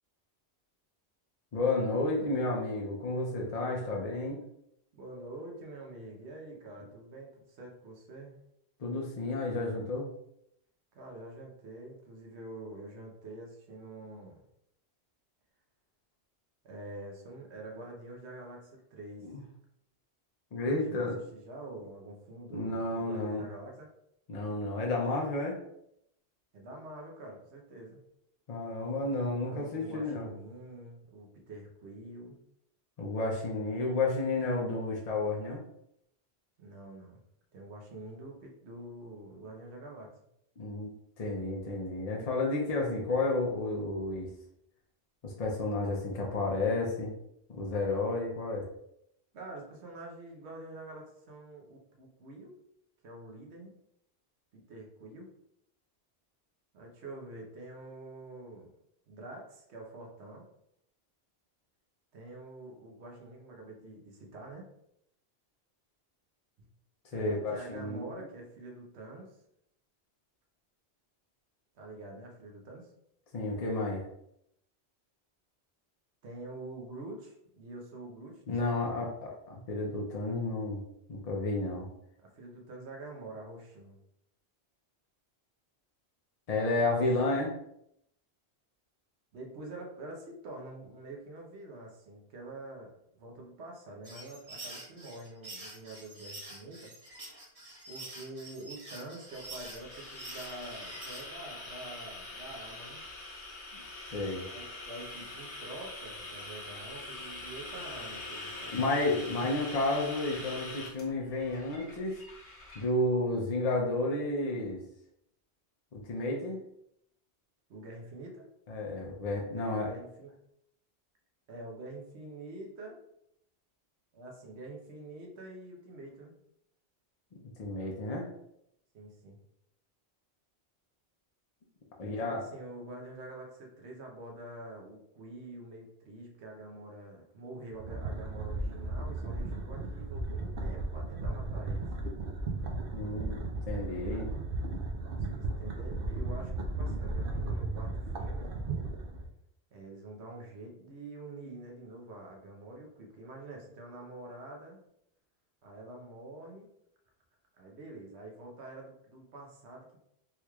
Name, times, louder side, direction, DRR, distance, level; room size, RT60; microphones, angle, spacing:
voice 1, 1.5-4.4 8.8-10.1 19.2-19.4 20.5-21.1 22.5-23.4 24.3-25.6 28.5-30.3 33.0-35.6 40.6-40.9 41.2-44.3 45.2-47.1 47.5-48.7 67.1-68.1 73.3-74.0 78.5-80.8 81.1-81.9 86.5-87.5 103.7-103.8 104.1-104.4 108.7-112.2 112.8-114.8 115.9-116.6 118.7-119.9 127.6-128.3 132.0-132.4 142.9-143.4 143.7-144.3, left 2 dB, 45° left, -2 dB, 0.5 m, -31 dB
voice 2, 4.9-8.4 10.9-14.5 16.6-19.3 20.7-23.9 26.5-28.0 29.4-32.4 36.6-37.2 37.5-40.1 49.3-52.6 53.0-53.8 54.5-55.3 56.7-58.7 59.1-60.5 62.1-64.7 66.6-66.7 67.1-69.4 71.7-72.9 76.2-79.0 82.2-84.0 86.8-87.1 89.3-96.9 97.9-103.0 104.5-109.4 117.7-118.5 119.5-120.3 121.5-123.0 124.1-126.3 128.9-129.4 132.0-141.9 145.1-148.5 149.7-154.8 155.6-156.7 157.5-160.0, right 2 dB, 85° right, 0 dB, 1.1 m, -46 dB
sound 1, 94.0-101.3, right 2 dB, 35° right, 0.9 m, -46 dB
sound 2, 99.4-112.9, left 2 dB, 65° left, 1.1 m, -44 dB
sound 3, 137.7-149.3, right 2 dB, 60° right, 0.7 m, -35 dB
3.6 x 3.0 x 2.3 m, 0.75 s
omnidirectional pair, 1.1 m